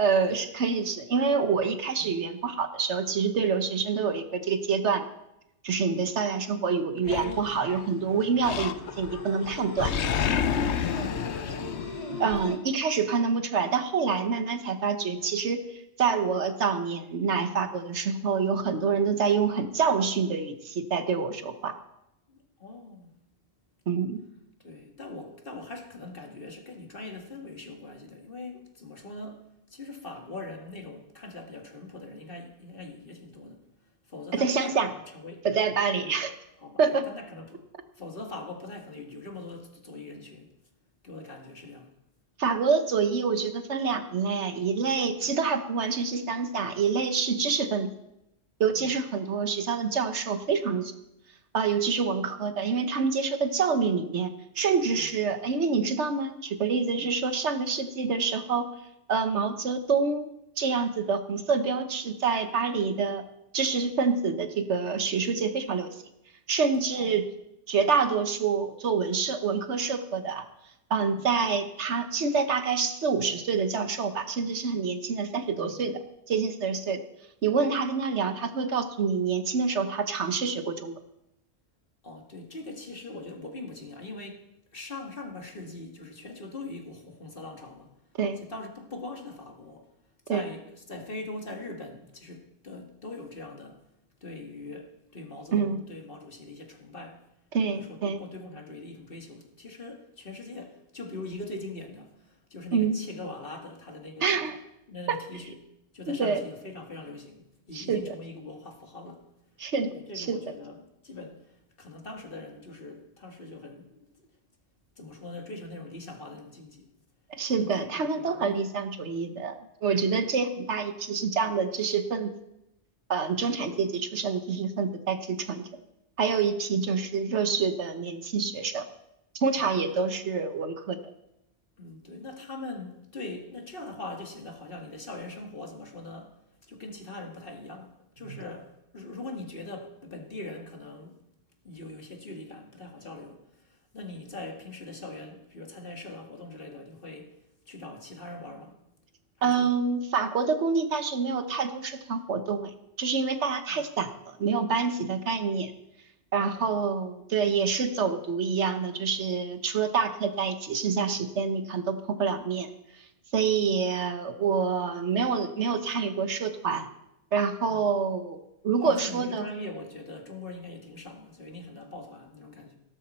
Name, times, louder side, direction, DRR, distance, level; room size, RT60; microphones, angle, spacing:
voice 1, 0.0-5.1 5.6-9.9 12.2-15.6 16.0-21.7 23.9-24.2 34.3-34.9 35.4-36.3 36.8-37.1 42.4-47.9 48.6-50.9 51.5-54.3 54.5-58.7 59.1-60.3 60.6-63.2 63.5-65.9 66.5-67.3 67.7-70.4 70.9-76.0 76.3-77.0 77.4-81.0 88.2-88.4 90.3-90.4 95.5-95.8 97.5-98.2 102.7-102.9 104.2-104.6 105.1-105.2 106.1-106.4 107.7-108.0 109.6-110.4 117.3-122.3 123.1-125.7 126.2-128.8 129.3-131.0 138.3-138.4 149.4-152.7 153.0-154.1 154.4-155.7 156.3-162.7 163.3-166.9 167.3-169.5, right 5 dB, 80° right, 8 dB, 1.4 m, -27 dB
Animal, 7.1-7.9 8.4-9.2 9.5-12.4, left 8 dB, 80° left, 1.0 m, -29 dB
sound 1, 7.1-12.6, left 2 dB, 30° left, 1.6 m, -38 dB
voice 2, 11.0-11.4 22.3-23.2 24.6-35.5 36.0-36.2 36.6-37.6 37.9-40.5 41.0-41.9 45.2-45.3 48.8-49.0 54.9-55.2 57.0-57.1 66.9-67.2 71.1-71.3 75.5-75.9 82.0-84.5 84.7-87.9 88.4-89.9 90.3-93.8 94.2-97.2 97.7-104.4 104.9-105.6 105.9-109.3 109.9-114.3 115.0-116.9 117.5-118.6 119.8-120.3 123.3-123.8 129.7-130.0 131.8-136.4 136.6-141.2 141.6-147.4 147.7-148.8 149.4-149.7 153.7-153.8 156.4-156.8 167.6-168.0 168.8-172.8, left 2 dB, 50° left, 2 dB, 2.2 m, -42 dB
17.5 x 12.5 x 4.4 m, 0.85 s
omnidirectional pair, 1.2 m